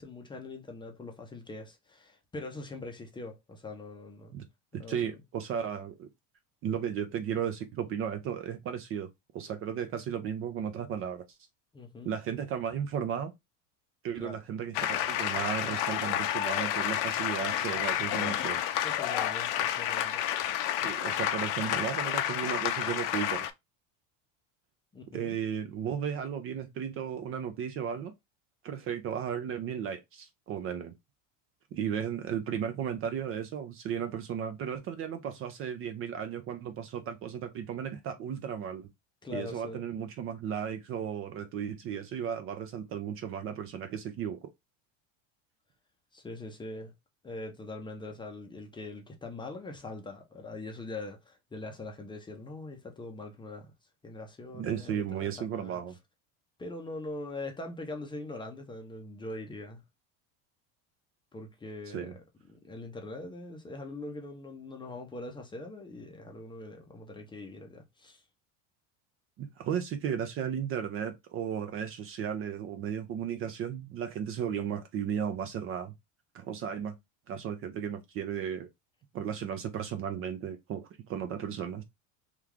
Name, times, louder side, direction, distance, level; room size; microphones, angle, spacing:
voice 1, 0.0-4.3 4.8-5.2 11.7-12.2 14.2-14.4 18.8-20.3 24.9-25.4 39.2-39.8 46.1-46.9 47.2-53.7 54.0-55.8 56.6-59.8 61.3-62.2 62.5-68.2, left 2 dB, 15° left, 0.6 m, -42 dB
voice 2, 4.9-6.1 6.6-11.2 12.0-13.3 14.0-18.6 20.8-23.5 25.1-28.1 28.6-30.9 31.7-38.9 39.3-44.4 54.6-55.9 61.9-62.1 69.4-75.9 76.3-76.9 77.3-78.7 79.1-81.8, right 8 dB, 35° right, 0.5 m, -35 dB
sound 1, 14.7-23.5, left 11 dB, 60° left, 0.6 m, -30 dB
3.0 x 2.4 x 3.5 m
cardioid pair, 140°, 37 cm